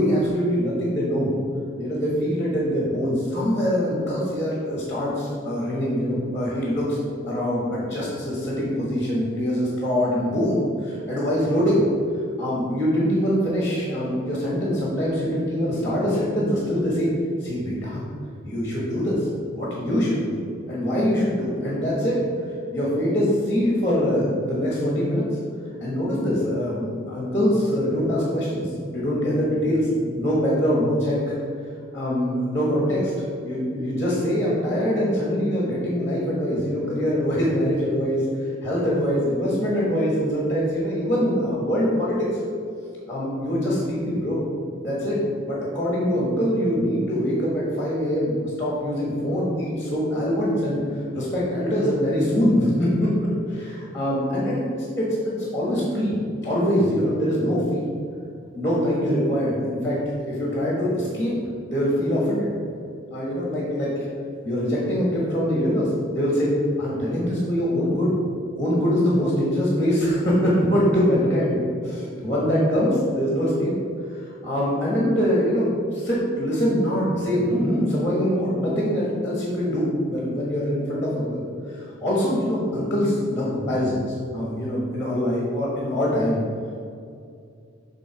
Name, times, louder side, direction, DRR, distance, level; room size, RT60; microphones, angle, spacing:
voice 1, 0.0-1.3 1.8-7.0 7.2-11.8 12.4-17.1 17.4-18.0 18.4-19.3 19.5-20.4 20.7-22.2 22.7-25.3 25.8-31.2 31.9-33.1 33.4-38.2 38.6-42.3 43.1-44.4 44.8-50.8 51.1-56.2 56.4-57.8 58.5-61.4 61.7-62.5 63.1-64.0 64.4-68.2 68.6-73.8 74.1-84.0 84.3-86.4, equal, 15° left, -5 dB, 1.2 m, -23 dB
7.3 x 3.4 x 5.9 m, 2.4 s
head